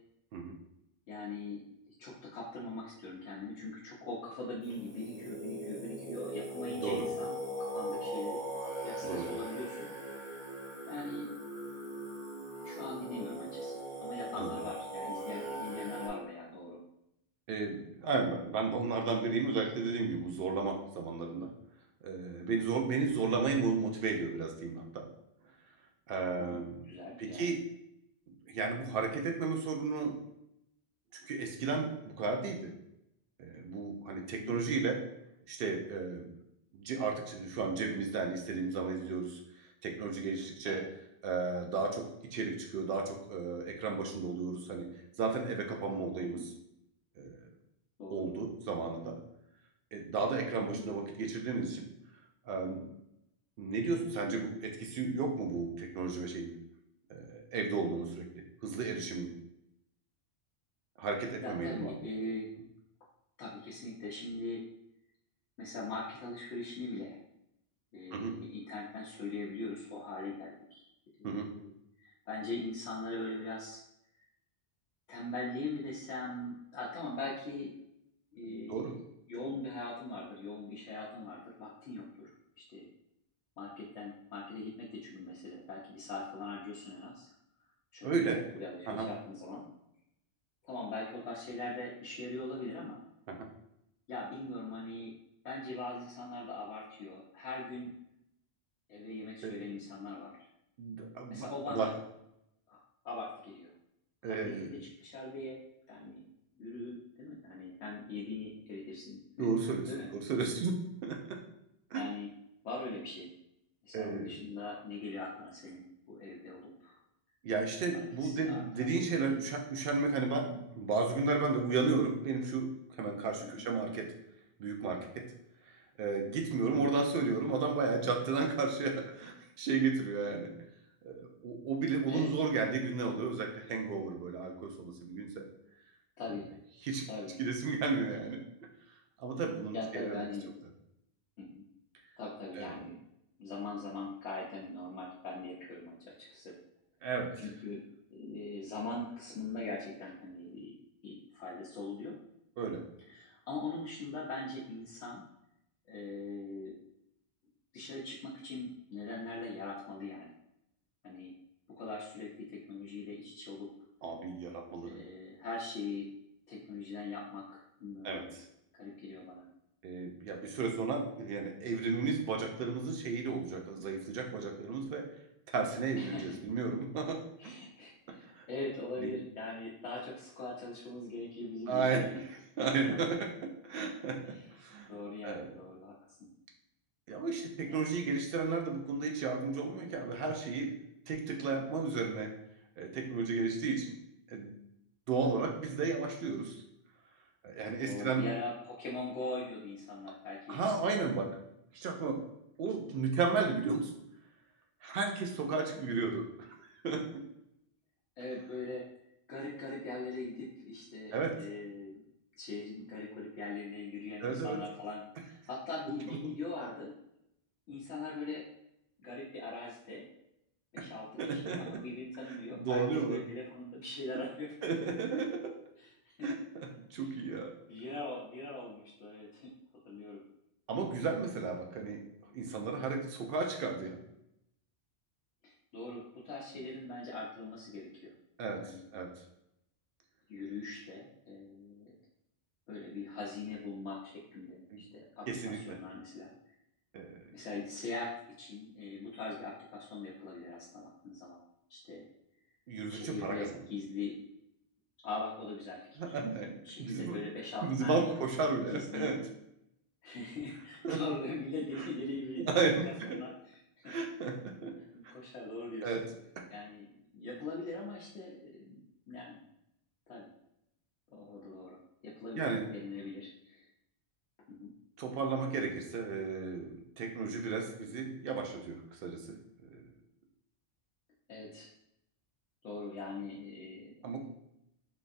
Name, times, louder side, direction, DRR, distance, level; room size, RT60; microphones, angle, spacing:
voice 1, 1.1-8.4 8.8-9.9 10.9-11.3 12.6-16.8 23.2-23.4 26.4-27.5 34.3-34.6 40.6-40.9 46.3-46.5 48.0-48.3 50.6-50.8 61.4-62.5 63.4-64.7 65.6-67.2 67.9-70.9 71.2-71.7 72.0-73.8 75.1-77.7 78.3-79.0 79.3-82.9 83.6-87.3 87.9-88.2 88.5-89.7 90.6-93.0 94.1-95.1 95.4-97.9 98.9-100.5 101.3-102.0 102.7-103.7 104.2-105.6 105.9-106.3 106.6-109.5 109.9-110.1 111.9-112.3 112.6-113.3 113.8-117.0 117.9-119.5 123.4-123.7 126.7-126.9 132.1-132.3 136.2-136.5 137.1-137.3 139.7-140.5 141.4-141.6 142.2-143.0 143.4-146.5 147.4-147.8 148.1-150.7 151.0-152.2 153.1-155.2 155.9-156.7 157.7-160.3 161.0-161.3 161.8-163.7 164.8-166.1 166.5-168.3 168.8-169.4 175.9-176.4 177.4-182.1 182.6-183.1 184.3-184.4 184.9-186.3 187.7-188.0 197.8-200.8 205.7-206.0 208.2-208.8 209.3-212.0 212.4-216.9 217.7-218.4 219.0-220.1 220.7-224.5 225.8-225.9 226.2-226.3 226.9-227.2 227.7-229.5 229.8-230.2 235.4-238.1 238.5-238.9 240.3-241.9 242.7-246.3 247.3-251.4 251.7-252.0 252.9-254.2 255.0-256.1 256.6-258.1 258.7-259.2 260.0-263.9 264.8-265.9 266.5-266.9 267.1-268.8 269.1-269.4 270.1-270.3 271.1-271.8 272.0-273.7 274.5-274.7 281.3-281.7 282.6-283.9, left 3 dB, 85° left, -5 dB, 0.9 m, -42 dB
Singing, 4.6-16.1, right 1 dB, 20° right, 0.5 m, -40 dB
voice 2, 6.7-7.0 9.1-9.3 14.4-14.5 17.5-21.5 22.0-25.1 26.1-26.8 27.2-27.6 28.5-30.2 31.1-32.7 33.4-35.0 35.5-36.3 36.7-39.4 39.8-40.8 41.2-44.9 45.2-46.4 47.2-47.4 48.1-49.2 49.9-51.8 52.5-52.9 53.6-56.5 57.1-58.3 58.6-59.3 61.0-61.9 68.1-68.3 71.2-71.5 78.4-78.9 88.0-88.4 88.9-89.1 93.3-93.5 99.4-99.6 100.8-101.4 101.7-101.9 104.2-104.7 109.4-109.8 110.1-110.8 111.0-111.4 111.9-112.0 113.9-114.4 117.4-122.7 123.0-124.1 124.6-125.3 125.7-130.5 131.0-135.4 136.8-137.0 137.4-138.4 139.2-140.2 142.6-142.7 147.0-147.3 152.6-152.8 164.0-164.9 168.0-168.5 169.8-175.1 175.5-177.5 178.3-178.5 179.0-179.1 181.7-182.2 182.6-183.3 183.6-184.9 185.2-185.5 187.1-190.7 191.1-192.3 192.8-194.0 194.3-194.5 195.1-196.6 197.4-198.3 200.5-201.3 201.7-202.2 202.6-204.0 204.8-206.6 206.8-207.0 211.1-211.4 214.2-214.6 216.1-216.3 221.2-221.6 222.3-223.2 224.6-225.6 226.2-227.5 230.7-232.0 232.3-234.0 238.4-239.1 244.7-244.8 245.3-245.8 246.9-247.2 252.7-253.3 256.0-257.2 257.6-259.2 260.8-261.0 261.7-261.9 262.5-263.2 263.8-264.7 265.8-266.0 272.4-272.6 275.0-279.4 279.6-279.8 284.0-284.2, right 4 dB, 65° right, 3 dB, 0.7 m, -34 dB
3.8 x 2.4 x 2.5 m, 0.78 s
omnidirectional pair, 1.1 m